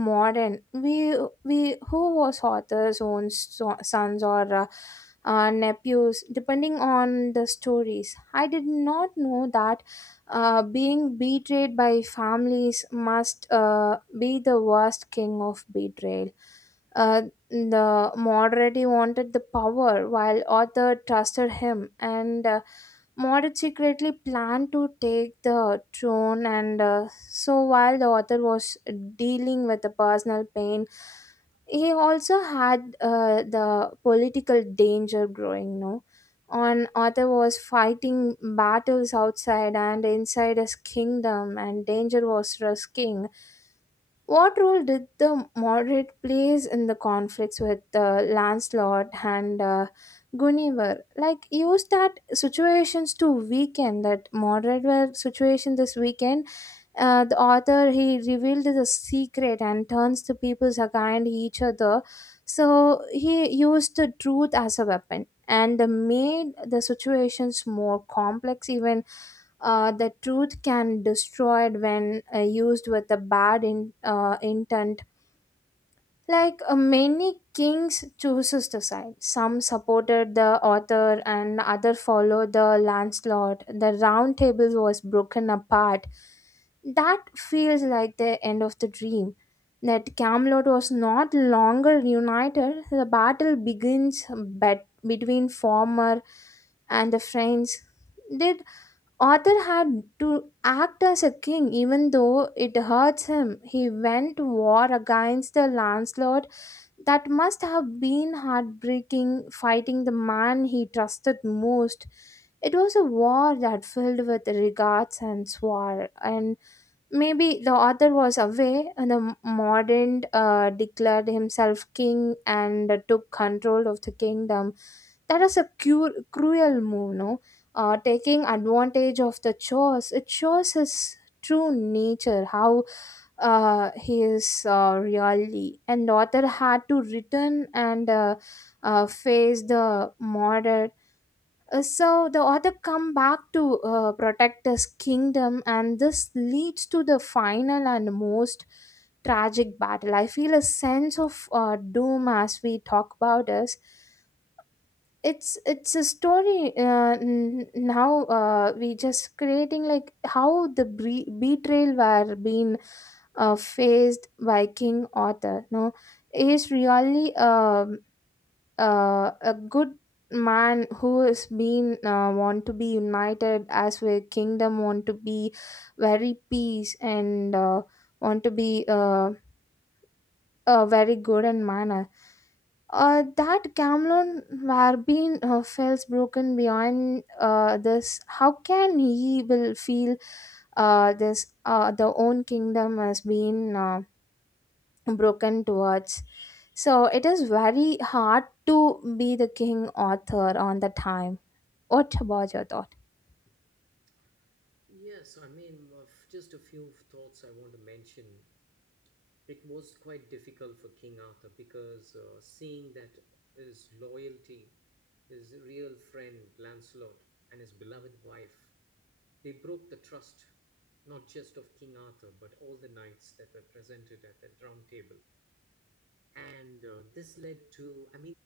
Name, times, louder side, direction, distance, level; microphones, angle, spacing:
voice 1, 0.0-16.3 16.9-22.9 23.2-31.2 31.7-36.0 36.5-43.3 44.3-49.9 50.3-69.3 69.6-75.0 76.3-86.0 86.8-89.3 89.8-96.2 96.9-97.8 98.2-98.8 99.2-106.8 107.1-112.0 112.6-116.6 117.1-124.9 125.3-127.4 127.7-131.1 131.4-140.9 141.7-148.6 149.2-153.7 155.2-165.9 166.3-168.0 168.8-169.9 170.3-177.8 178.2-179.4 180.7-182.1 182.9-194.0 195.1-196.5 196.8-201.4 201.9-202.8, left 2 dB, 15° left, 0.3 m, -23 dB
voice 2, 204.9-208.5 209.5-213.3 213.6-214.7 215.3-218.7 219.4-220.5 221.0-225.2 226.3-228.3, right 2 dB, 80° right, 4.1 m, -49 dB
head